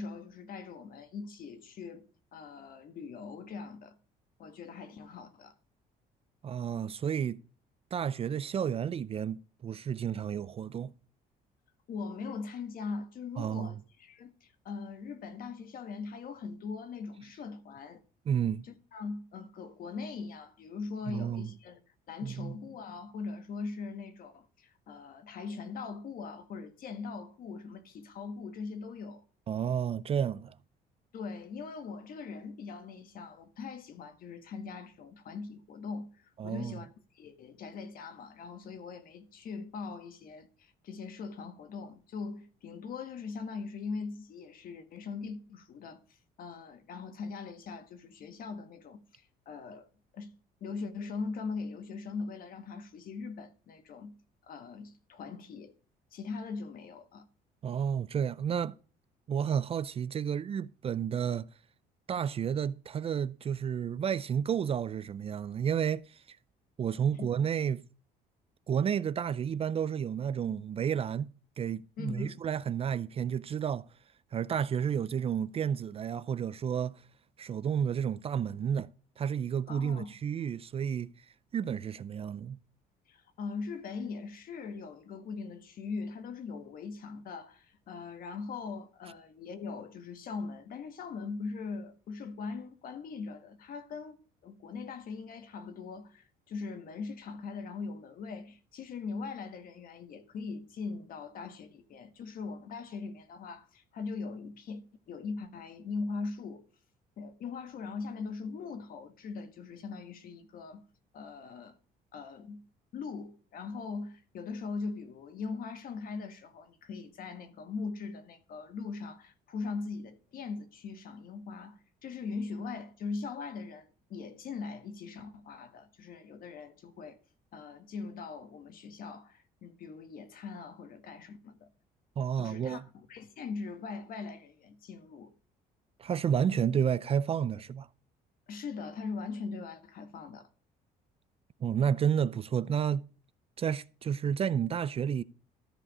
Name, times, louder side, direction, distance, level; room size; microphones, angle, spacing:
voice 1, 0.0-2.0 2.3-3.9 4.4-5.5 11.9-18.0 18.6-21.8 22.1-29.2 31.1-36.9 37.1-46.0 46.4-49.9 50.1-50.3 50.6-54.1 54.4-55.7 56.1-57.3 67.2-67.3 72.0-72.4 79.7-80.1 83.1-94.2 94.4-106.6 107.2-110.8 111.1-111.8 112.1-112.6 112.9-127.2 127.5-131.7 132.4-135.3 138.5-140.5, left 4 dB, 60° left, 1.6 m, -41 dB
voice 2, 6.4-7.4 7.9-10.9 13.4-13.8 18.3-18.6 21.1-21.5 22.2-22.5 29.5-30.6 36.4-36.8 57.6-58.7 59.3-61.5 62.1-66.4 66.8-67.8 68.7-73.9 74.3-77.0 77.4-78.9 79.2-81.1 81.5-82.6 132.2-132.8 136.0-137.9 141.6-143.1 143.6-145.2, right 8 dB, 35° right, 0.4 m, -31 dB
13.5 x 4.9 x 4.9 m
cardioid pair, 110°, 17 cm